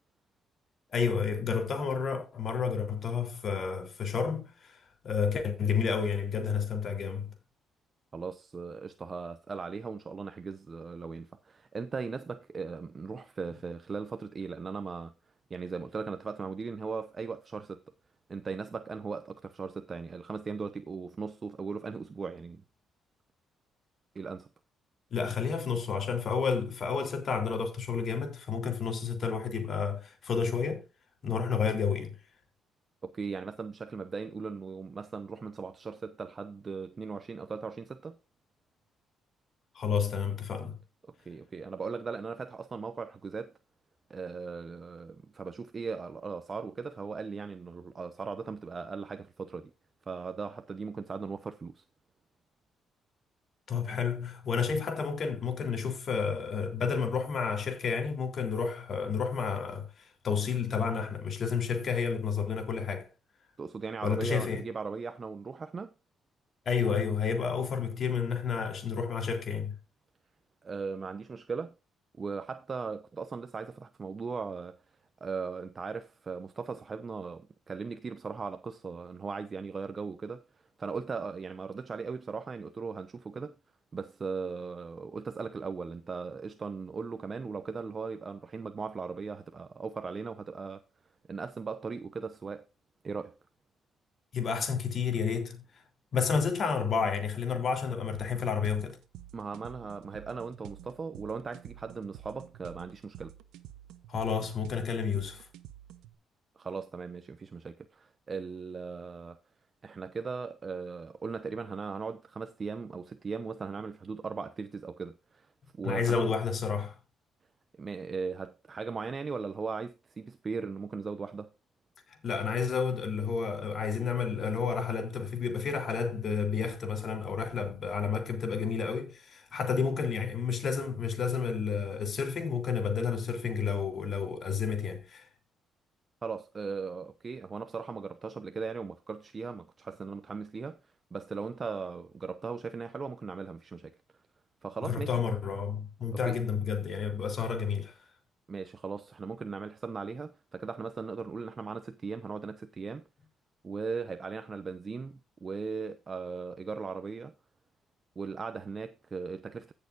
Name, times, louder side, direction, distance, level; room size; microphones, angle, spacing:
voice 1, 0.9-7.3 25.1-30.8 31.2-32.2 39.7-40.8 53.7-63.1 64.0-64.6 66.6-69.7 94.3-95.6 96.1-99.0 104.1-105.5 115.8-117.0 122.1-135.3 144.8-148.0, left 6 dB, 55° left, 3.3 m, -31 dB
voice 2, 8.1-15.1 15.5-17.8 18.3-22.6 24.1-24.5 33.0-38.2 41.1-43.5 44.1-49.7 50.1-51.8 63.6-65.9 70.6-71.7 72.2-74.8 75.2-83.6 83.9-90.8 91.3-92.6 93.0-93.3 99.3-103.3 106.6-109.4 109.8-115.5 115.7-116.4 117.8-121.5 136.2-140.8 141.1-144.0 144.6-145.2 146.1-146.4 148.5-153.0 153.6-157.3 158.2-159.7, right 5 dB, 35° right, 0.8 m, -38 dB
sound 1, 98.1-106.1, right 11 dB, 90° right, 1.0 m, -50 dB
16.5 x 6.8 x 2.5 m
cardioid pair, 90°, 0 cm